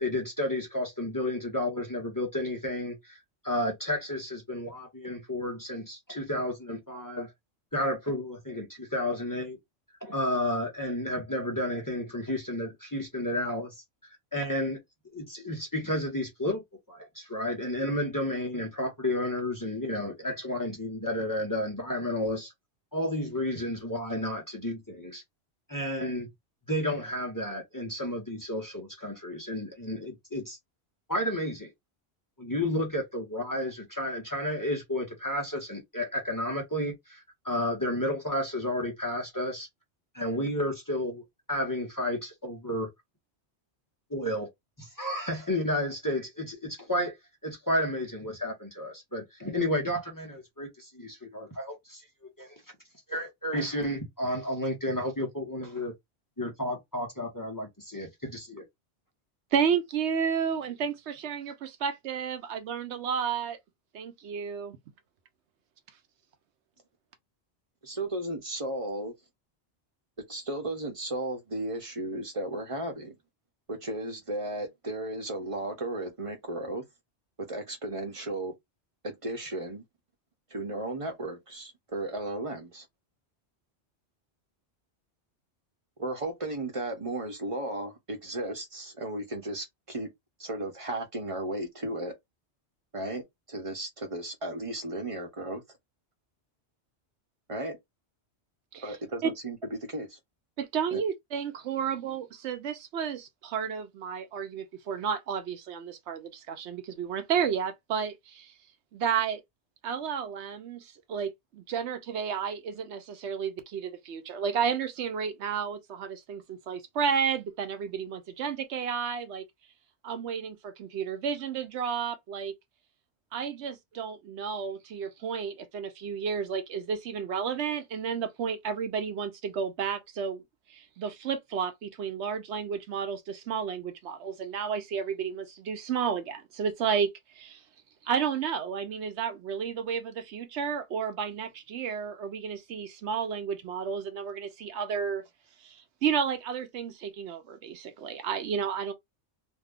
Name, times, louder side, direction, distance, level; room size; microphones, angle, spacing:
voice 1, 0.0-3.2 3.4-7.3 7.7-9.6 10.0-13.8 14.3-14.8 15.1-22.5 22.9-25.2 25.7-26.3 26.7-30.6 31.1-31.7 32.4-39.7 40.1-42.9 44.1-44.5 44.8-47.2 47.4-52.5 53.1-55.9 56.4-58.7, left 1 dB, 20° left, 0.9 m, -32 dB
voice 2, 59.5-63.6 63.9-64.8 98.7-99.0 99.2-99.3 100.6-108.5 108.9-109.4 109.8-119.4 120.0-122.5 123.3-130.4 130.7-137.6 138.0-145.2 145.6-148.9, right 7 dB, 80° right, 0.9 m, -32 dB
voice 3, 67.8-69.1 70.3-73.2 73.7-76.8 77.4-78.5 79.0-79.8 80.5-82.9 86.0-90.1 90.4-92.1 92.9-95.6 97.5-97.8 98.8-100.2 100.9-101.0, right 1 dB, 30° right, 0.9 m, -35 dB
2.7 x 2.2 x 3.5 m
omnidirectional pair, 1.1 m